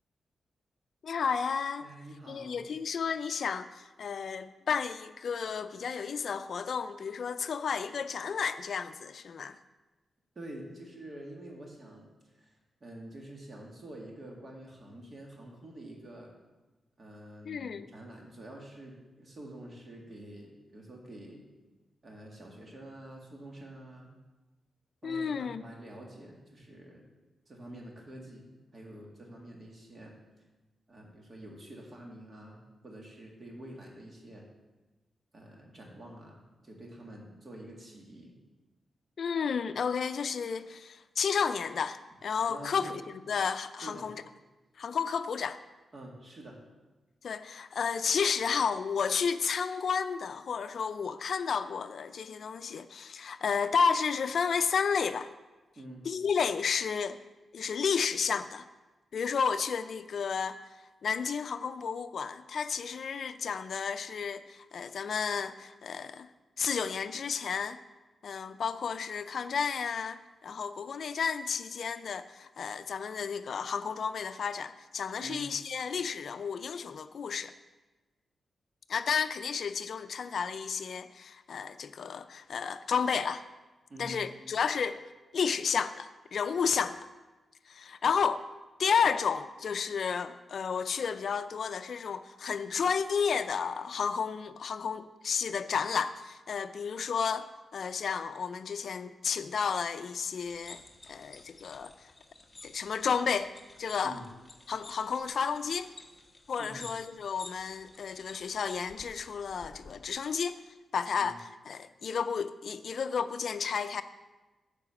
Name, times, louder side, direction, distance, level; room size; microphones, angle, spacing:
voice 1, 1.0-1.9 2.3-9.6 17.5-17.9 25.0-25.6 39.2-43.0 43.3-44.2 44.8-45.6 47.2-55.3 56.0-57.2 57.5-58.7 59.1-60.6 61.0-66.3 66.6-67.8 68.2-77.5 78.9-83.4 84.0-85.0 85.3-86.9 87.7-88.4 88.8-100.8 101.1-102.1 102.6-103.5 103.8-104.2 104.7-105.9 106.5-110.6 110.9-114.0, left 6 dB, 65° left, 0.4 m, -32 dB
voice 2, 1.8-2.6 10.4-16.3 17.0-21.4 22.0-24.1 25.0-27.0 27.5-28.5 28.7-30.1 30.9-34.5 35.3-38.3 42.5-42.9 43.8-44.1 45.9-46.6 55.8-56.0 75.2-75.5 83.9-84.2 104.0-104.3 106.6-106.9 111.2-111.4, right 1 dB, 40° right, 2.0 m, -47 dB
sound 1, 100.5-110.1, left 2 dB, 25° left, 1.1 m, -52 dB
9.9 x 4.8 x 7.1 m
wide cardioid pair, 125°, 0 cm